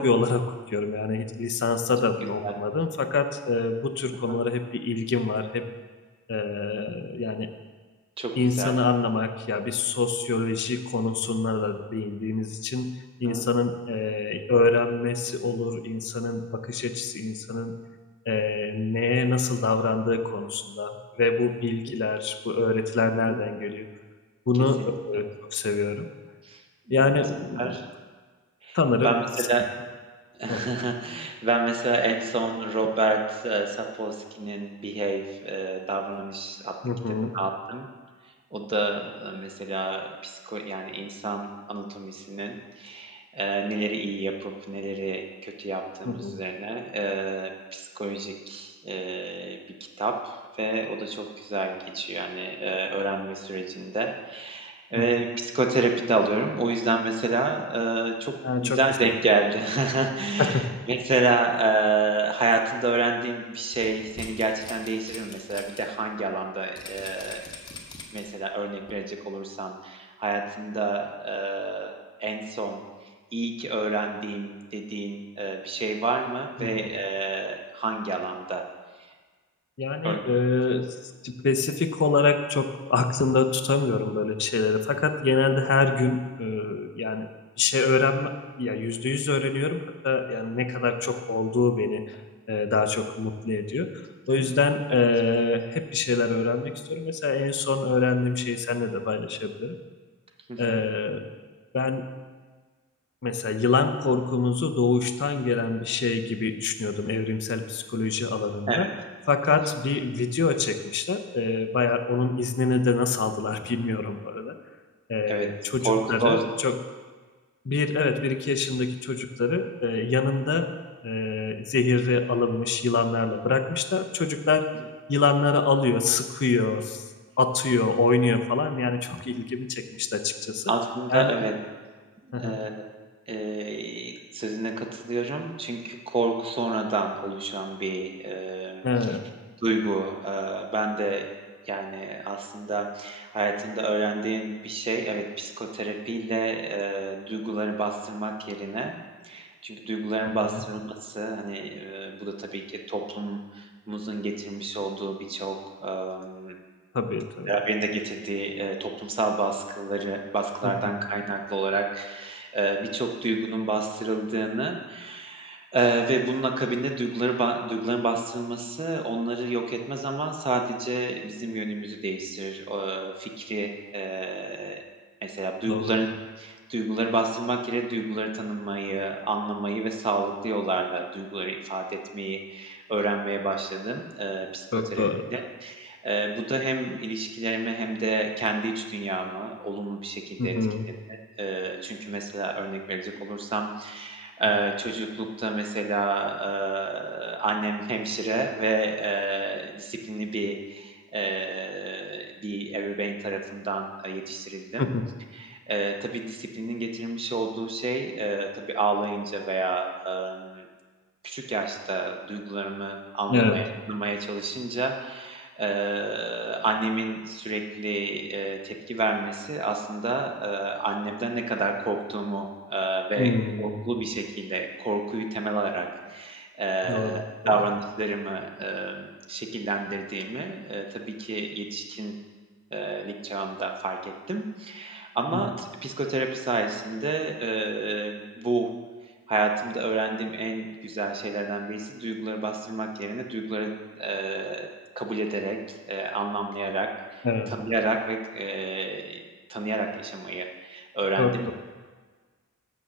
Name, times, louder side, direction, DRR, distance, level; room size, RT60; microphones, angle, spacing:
voice 1, 0.0-5.6 6.3-7.5 8.4-12.9 13.2-17.7 18.3-23.8 24.5-26.1 26.9-27.8 28.7-29.1 30.5-30.6 36.8-37.3 46.0-46.4 54.9-55.0 58.4-58.8 60.4-60.7 76.6-76.9 79.8-80.9 81.2-87.3 87.6-92.0 92.5-93.9 94.3-99.8 100.6-101.3 101.7-102.0 103.2-108.9 109.3-114.5 115.1-116.7 117.6-120.8 121.0-124.8 125.1-127.0 127.4-130.6 131.1-131.4 132.3-132.6 138.8-139.2 150.4-150.6 156.9-157.5 160.6-160.9 175.7-175.9 184.7-185.2 190.4-190.9 204.8-205.0 213.3-213.6 223.2-223.8 226.9-227.6 235.3-235.4 247.2-247.5 251.2-251.5, left 4 dB, 55° left, 9 dB, 0.5 m, -25 dB
voice 2, 8.2-8.7 13.2-13.4 23.3-23.4 24.8-24.9 25.1-25.2 26.4-26.6 26.9-27.0 27.6-27.8 28.6-28.8 29.0-29.2 29.5-29.7 30.4-36.8 37.1-37.9 38.5-49.6 50.0-67.4 68.1-72.8 73.3-78.7 80.0-80.3 94.3-94.5 100.5-100.8 108.7-108.9 115.3-115.5 115.8-116.4 130.7-131.5 132.2-132.7 133.3-139.2 139.6-141.3 141.7-149.0 149.2-156.6 157.5-174.8 175.2-176.1 176.4-190.6 191.4-204.9 205.3-210.7 211.2-223.3 223.6-232.2 232.7-238.7 239.3-244.7 245.0-245.6 245.9-249.2 249.5-251.5, right 3 dB, 25° right, 5 dB, 0.7 m, -29 dB
sound 1, 63.7-65.8 66.2-66.3 66.8-68.4 68.9-69.0, left 4 dB, 20° left, 1.0 m, -41 dB
6.3 x 6.2 x 6.9 m, 1.4 s
head